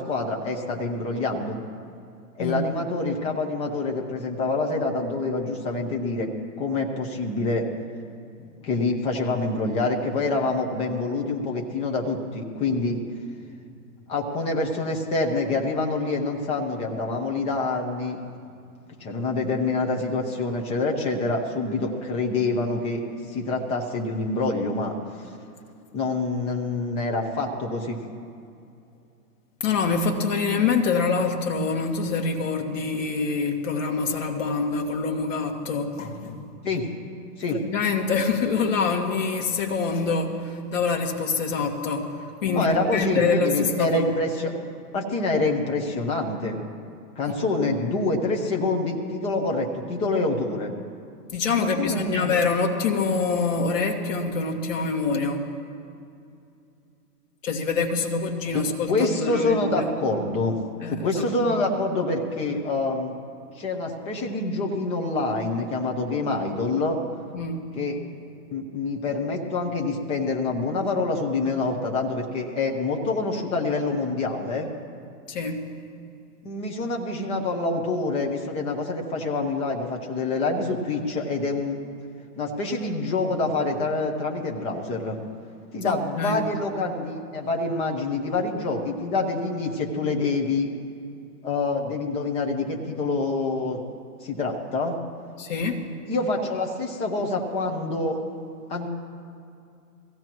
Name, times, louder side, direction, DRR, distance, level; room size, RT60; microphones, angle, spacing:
voice 1, 0.0-1.6 2.3-6.3 6.6-7.7 8.6-13.0 14.1-18.2 19.0-24.9 25.9-28.0 36.6-36.8 37.4-37.6 42.5-44.6 44.9-46.6 47.2-50.7 51.5-52.4 58.5-58.6 58.9-60.6 60.9-63.2 63.6-67.0 67.7-67.9 68.5-74.7 76.4-81.8 82.4-85.2 85.7-90.7 91.4-93.8 94.2-94.9 96.1-98.2 98.7-98.9, left 3 dB, 10° left, 2 dB, 0.9 m, -26 dB
voice 2, 29.6-36.4 37.5-42.1 42.4-44.1 47.2-47.3 51.3-55.4 57.4-59.9 60.8-61.2 67.3-67.7 75.3-75.7 85.8-86.4 95.4-95.8, left 4 dB, 55° left, 2 dB, 2.0 m, -25 dB
22.5 x 16.0 x 3.1 m, 2.5 s
hypercardioid pair, 155°, 47 cm